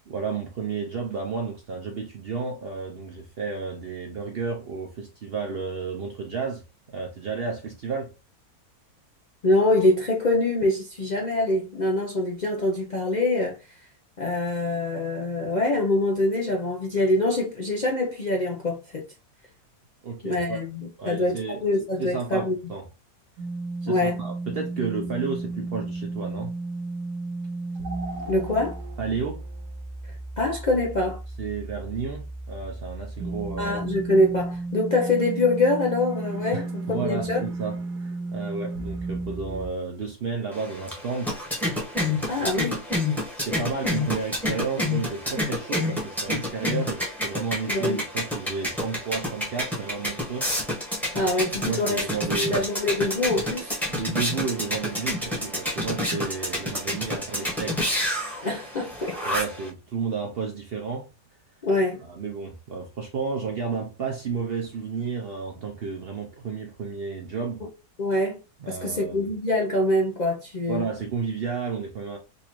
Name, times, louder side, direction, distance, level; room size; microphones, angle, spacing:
voice 1, 0.1-6.6 6.9-8.1 20.0-20.6 21.0-21.6 22.0-22.9 23.8-26.5 29.0-29.4 31.4-33.8 36.5-41.3 42.0-42.4 43.4-50.5 51.2-52.6 53.9-57.9 59.2-61.1 62.0-67.6 68.6-69.3 70.7-72.2, right 5 dB, 65° right, 0.6 m, -32 dB
voice 2, 9.4-13.8 14.2-19.0 20.2-22.5 23.9-24.2 24.8-25.0 28.3-28.8 30.4-31.2 33.6-37.4 42.3-42.8 47.7-48.0 51.1-52.1 52.5-53.8 58.4-59.2 61.6-62.0 67.6-67.7 68.0-68.4 68.7-70.8, left 2 dB, 70° left, 0.4 m, -24 dB
sound 1, 23.4-39.7, right 2 dB, 90° right, 1.3 m, -34 dB
sound 2, 40.5-59.7, left 1 dB, ahead, 0.8 m, -29 dB
3.9 x 2.5 x 2.9 m
omnidirectional pair, 1.7 m